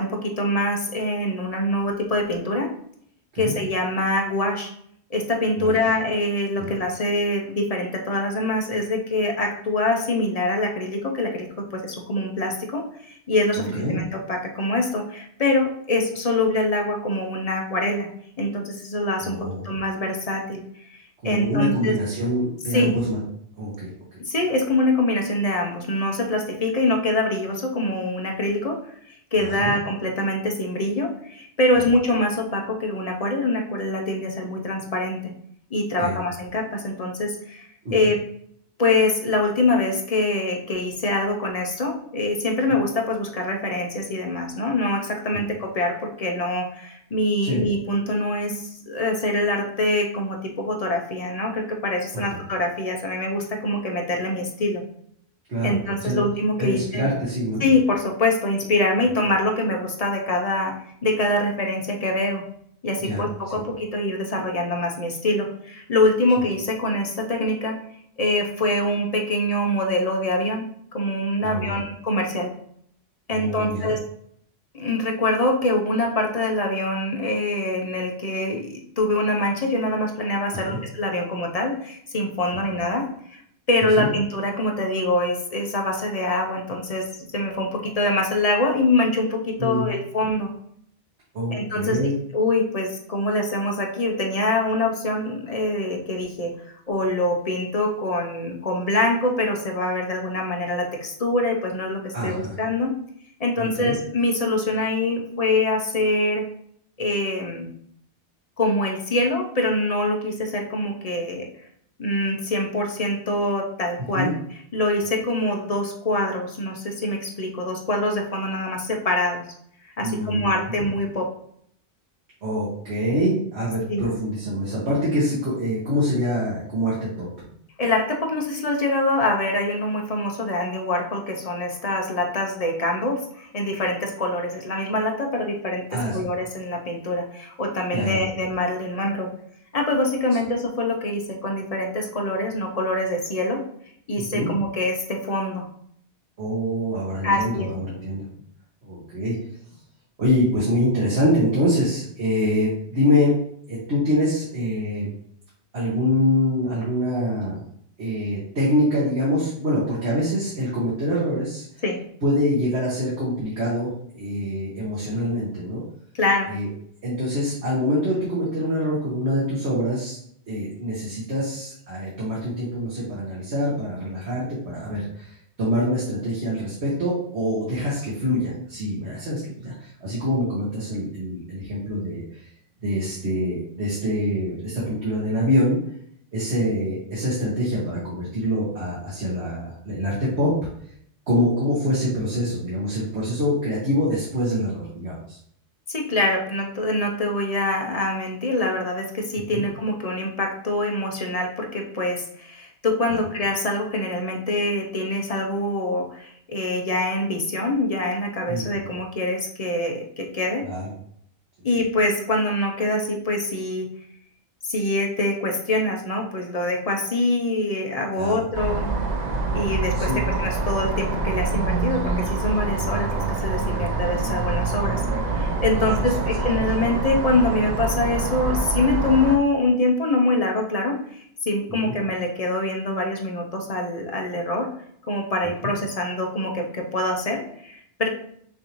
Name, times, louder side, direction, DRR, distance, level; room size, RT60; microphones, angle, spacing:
voice 1, 0.0-2.7 3.3-4.7 5.1-18.1 18.4-19.4 19.6-21.0 21.2-21.9 22.7-22.9 24.3-35.3 35.7-38.2 38.8-54.8 55.6-57.1 57.6-62.4 62.8-67.8 68.2-70.7 70.9-72.5 73.3-74.0 74.7-83.4 83.7-90.5 91.5-92.0 92.3-102.9 103.4-106.4 107.0-107.7 108.6-111.5 112.0-114.3 114.7-119.4 120.0-121.3 123.9-124.0 127.8-135.9 136.1-139.3 139.7-143.6 144.1-145.7 147.2-147.7 161.8-162.0 166.1-166.5 195.9-210.7 211.6-213.9 214.7-218.9 219.5-225.0 225.3-234.7 235.1-238.1, left 2 dB, 40° left, 2 dB, 0.7 m, -24 dB
voice 2, 13.6-13.9 19.2-19.6 21.2-23.2 23.6-23.9 29.4-29.7 36.0-36.2 37.8-37.9 47.4-47.6 52.3-52.4 55.5-55.8 56.0-56.2 56.6-57.6 63.0-63.2 71.4-71.8 73.3-73.9 80.5-80.8 84.0-84.1 89.6-89.8 91.3-92.1 102.1-102.6 103.6-103.9 114.1-114.3 120.0-120.8 122.4-127.3 135.9-136.2 137.9-138.2 144.2-144.5 146.4-148.2 148.8-149.3 150.2-153.3 153.7-155.1 155.7-157.6 158.0-161.7 162.2-165.8 166.5-166.7 167.0-170.2 170.5-182.5 182.8-185.8 186.3-190.7 191.3-195.4 199.5-199.6 203.1-203.2 208.5-208.8 210.6-210.9 218.1-218.4 220.0-220.2 225.7-226.1 231.8-231.9 235.4-235.5, equal, 70° right, -7 dB, 1.6 m, -25 dB
sound 1, 218.5-229.4, right 3 dB, 45° right, 0.7 m, -25 dB
6.2 x 2.7 x 3.0 m, 0.66 s
omnidirectional pair, 1.2 m